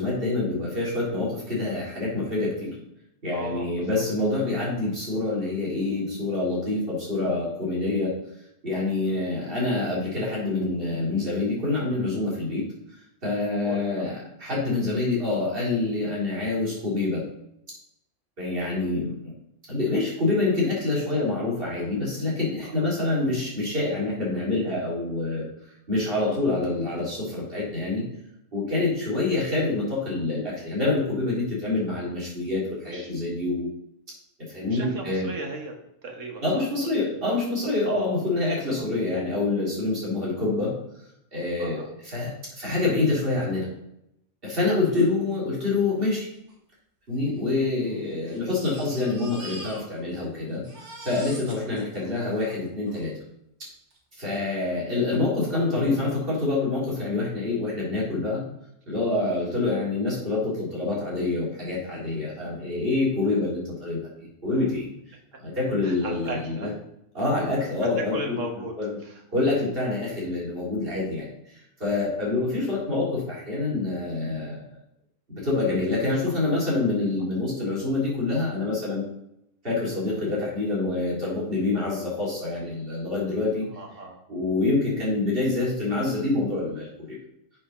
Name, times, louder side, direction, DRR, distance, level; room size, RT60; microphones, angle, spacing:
voice 1, 0.0-2.8 3.2-8.1 8.6-12.7 12.9-17.2 18.4-19.3 19.7-25.4 25.9-28.0 28.5-33.7 34.5-35.3 36.4-40.8 41.3-43.7 44.4-46.3 47.1-50.6 51.1-53.1 54.1-58.4 58.9-64.9 65.4-66.7 67.2-68.4 68.8-68.9 69.3-74.6 75.3-79.0 79.6-83.7 84.3-87.2, left 2 dB, 50° right, -5 dB, 3.6 m, -26 dB
voice 2, 3.3-3.9 9.0-9.3 13.6-14.0 22.6-22.9 32.9-33.1 34.7-35.7 36.0-36.4 36.8-37.1 37.9-38.2 38.8-38.9 41.6-41.9 51.4-51.7 65.8-66.7 67.8-68.8 69.0-69.2 69.6-69.7 72.2-72.6 83.7-84.2, right 2 dB, 85° right, 2 dB, 1.9 m, -37 dB
Crying sobbing, 46.5-46.6 47.4-50.3 50.5-53.1 53.9-54.0 54.4-54.5, right 1 dB, 65° right, 2.1 m, -44 dB
7.8 x 5.6 x 5.9 m, 0.80 s
omnidirectional pair, 1.3 m